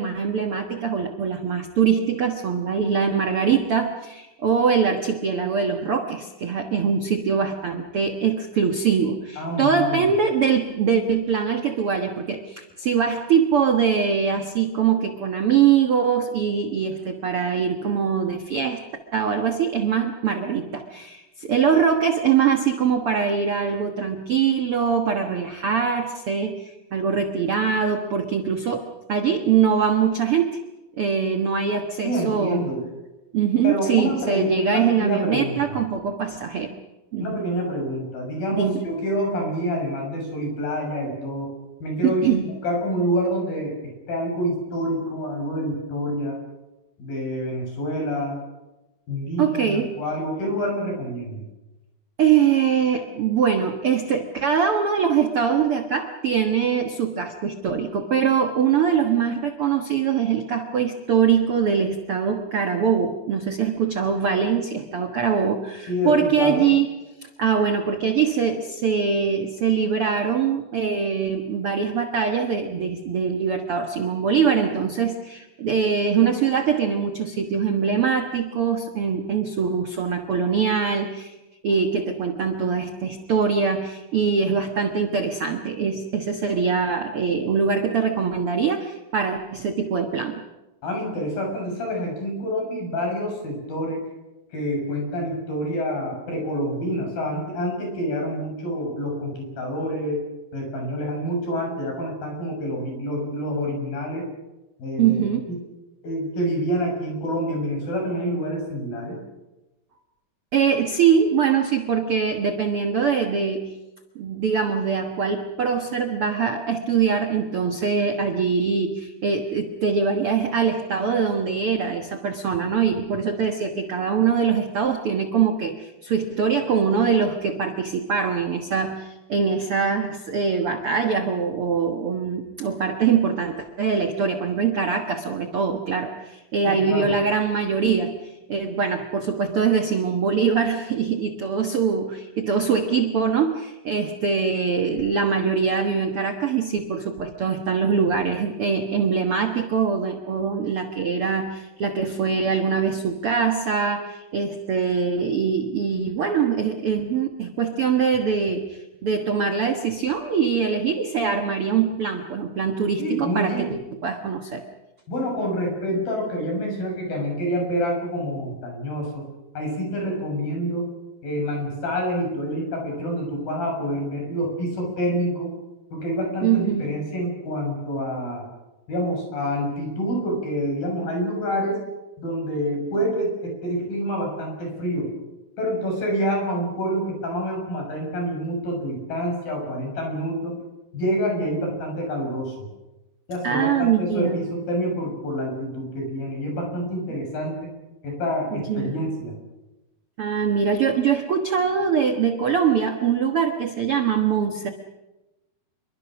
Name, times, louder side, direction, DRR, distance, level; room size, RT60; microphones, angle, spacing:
voice 1, 0.0-18.8 19.1-30.6 31.0-32.6 33.3-36.7 37.1-37.4 38.5-38.9 42.0-42.5 49.4-49.9 52.2-66.9 67.2-81.3 81.6-90.4 105.0-105.5 110.5-113.7 114.1-164.6 176.4-176.9 193.4-194.4 198.5-198.9 200.2-204.7, right 6 dB, 65° right, 5 dB, 1.4 m, -23 dB
voice 2, 9.4-10.1 32.0-32.8 33.6-35.8 37.2-41.5 41.8-46.4 47.0-48.4 49.1-51.4 65.9-66.7 90.8-94.0 94.5-100.2 100.5-104.3 104.8-105.6 106.0-109.2 136.7-137.1 163.0-163.8 165.1-169.2 169.6-170.9 171.2-175.5 175.9-178.5 178.9-181.8 182.2-185.1 185.6-190.6 190.9-192.7 193.3-197.7 198.0-199.3, equal, 60° left, 2 dB, 8.5 m, -27 dB
27.5 x 23.5 x 6.2 m, 1.0 s
omnidirectional pair, 4.7 m